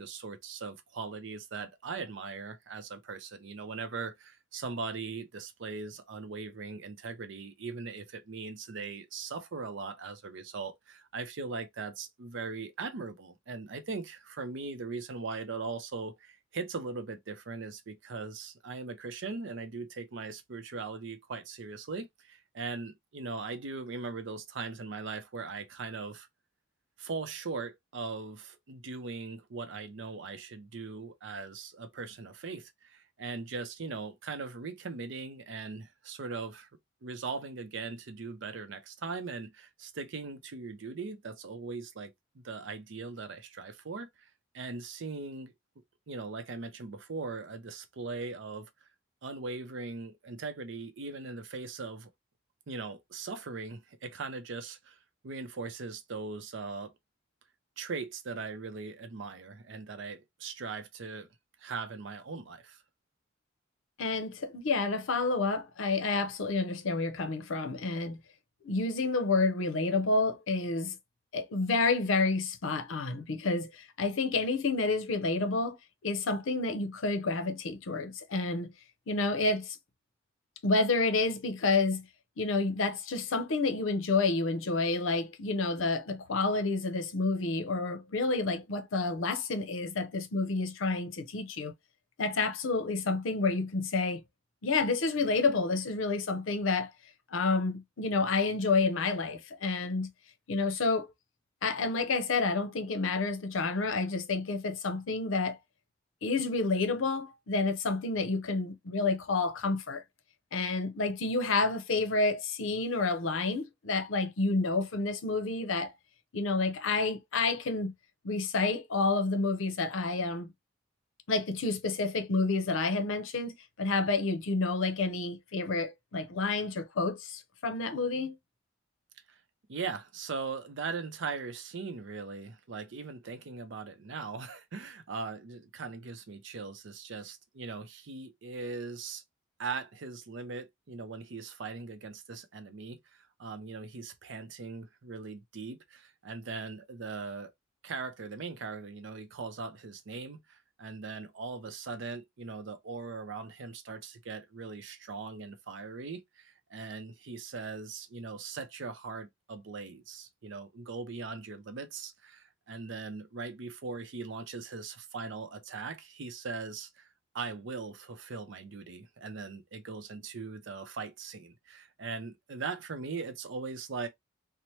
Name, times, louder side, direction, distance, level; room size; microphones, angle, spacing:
voice 1, 0.0-26.3 27.0-36.7 37.0-44.3 44.5-45.5 46.1-48.7 49.2-52.1 52.7-55.0 55.2-56.9 57.8-61.3 61.6-62.8 129.3-129.4 129.7-139.2 139.6-147.5 147.8-167.1 167.3-174.1, right 4 dB, 65° right, 0.5 m, -40 dB
voice 2, 64.0-68.2 68.6-71.0 71.3-75.8 76.0-78.7 79.1-79.8 80.6-82.1 82.4-91.7 92.2-94.2 94.6-96.9 97.3-100.1 100.5-101.1 101.6-105.6 106.2-110.0 110.5-115.9 116.3-117.9 118.2-120.5 121.3-128.4, left 3 dB, 80° left, 0.6 m, -29 dB
2.8 x 2.1 x 3.0 m
head